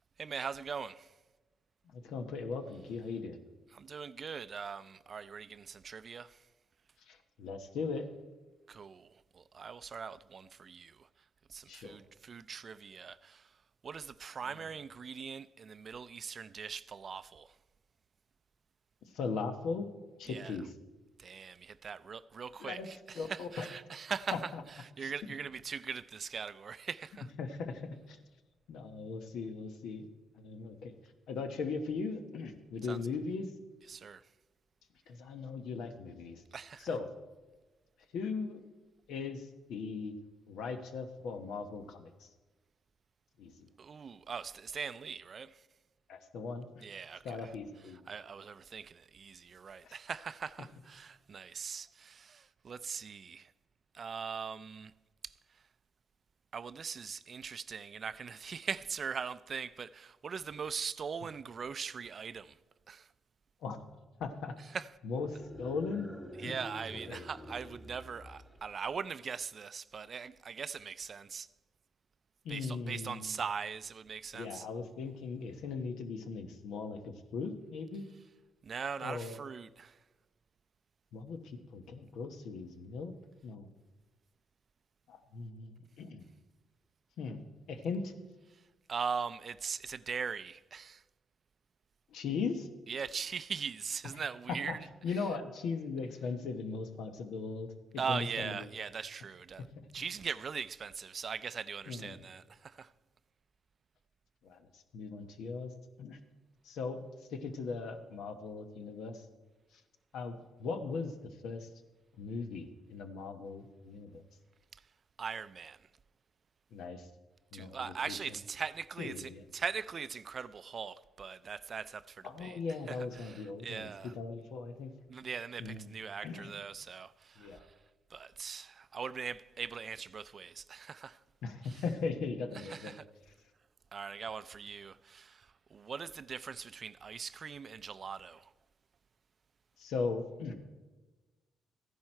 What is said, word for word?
Hey man, how's it going? It's going pretty well, thank you. How you doing? I'm doing good. Um, all right, you ready to get in some trivia? Let's do it. Cool. Well, I will start out with one for you. Some Sure. food food trivia. What is the primary ingredient in the Middle Eastern dish falafel? Falafel, Yeah. chickpeas. Damn, you hit that real real Let's quick. go. You're gonna you're gonna be too good at this category. No, we'll see. We'll see. Um, okay, I got trivia for you. We're doing Sounds movies yes, sir. because I know you like movies. So, who is the writer for Marvel Comics? Easy. Ooh, oh, St- Stan Lee, right? That's the one. Yeah, Start okay. off easy. I, I was overthinking it. Easy, you're right. Nice. Let's see. Um, oh, well, this is interesting. You're not going to know the answer, I don't think. But what is the most stolen grocery item? Most stolen? Yeah, I mean, I would never. I, I don't know, I wouldn't have guessed this, but I, I guess it makes sense based on based on Mm, size. It would make yeah, sense. I was thinking it's gonna need to be something small, like a fruit, maybe. No, not a Or fruit. what would people get? Groceries, milk? No. Hmm. A hint? Um, it's it's a dairy. Cheese? Yeah, cheese. Isn't that weird? You know what? Cheese is expensive in most parts of the world. It's Oh yeah, understandable. yeah, that's true. That- Cheese can get really expensive, so I guess I do understand Hmm. that. Right, let's move on to yours. So, sticking to the Marvel universe, uh, what was the first movie in the Marvel universe? Iron Man. Nice. Dude, No, uh, obviously actually, it's from technically it's two, yes. technically it's Incredible Hulk, but that's that's up for Oh debate. yeah, that was one of the old ones, Yeah, two thousand four, I think. yeah. Then they picked a new actor though, so Yeah. but I would have been ab- able to answer both ways. You got the name. All right, I got one for you. What is the difference between ice cream and gelato? So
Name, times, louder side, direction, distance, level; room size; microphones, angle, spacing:
voice 1, 0.2-1.1 3.7-6.4 8.7-11.1 11.5-13.5 13.8-17.5 20.3-20.6 21.2-24.4 25.0-27.3 32.9-33.0 33.9-34.2 36.5-36.9 43.8-45.6 46.8-47.5 48.1-53.5 53.9-54.9 55.2-55.3 56.5-62.6 62.9-63.1 64.7-64.9 66.4-71.5 72.5-74.7 78.6-80.0 88.9-91.0 92.9-94.8 98.0-99.6 99.9-102.9 114.7-114.8 115.2-115.8 117.5-122.6 122.9-124.1 125.1-127.7 128.1-131.2 132.5-133.0 133.9-138.5, right 6 dB, 45° right, 0.4 m, -41 dB
voice 2, 1.9-3.4 7.1-8.1 11.7-12.0 19.1-19.9 20.2-20.7 22.6-22.9 23.1-23.7 24.3-24.6 25.0-25.1 27.4-28.2 28.7-30.0 30.4-31.0 31.3-33.5 35.1-36.4 36.8-37.1 38.1-38.6 39.1-40.2 40.5-42.3 43.4-43.7 46.1-46.8 47.2-48.0 49.8-49.9 63.6-63.8 64.2-64.5 65.0-66.1 66.4-66.6 67.1-67.2 72.4-73.4 74.3-78.1 79.0-79.4 81.1-83.1 83.4-83.7 85.1-86.3 87.2-87.4 87.7-88.1 92.1-92.7 94.5-94.8 95.0-98.7 99.8-99.9 101.9-102.3 104.4-106.2 106.6-107.0 107.3-109.2 109.7-109.8 110.1-111.7 112.2-114.2 116.7-117.1 117.5-118.4 119.0-119.5 122.2-124.9 125.6-125.9 126.2-126.5 127.4-127.6 131.4-132.9 139.8-140.6, left 4 dB, 80° left, 1.0 m, -39 dB
sound 1, 65.3-68.9, equal, 5° left, 1.6 m, -48 dB
14.0 x 10.5 x 4.4 m
cardioid pair, 90°, 0 cm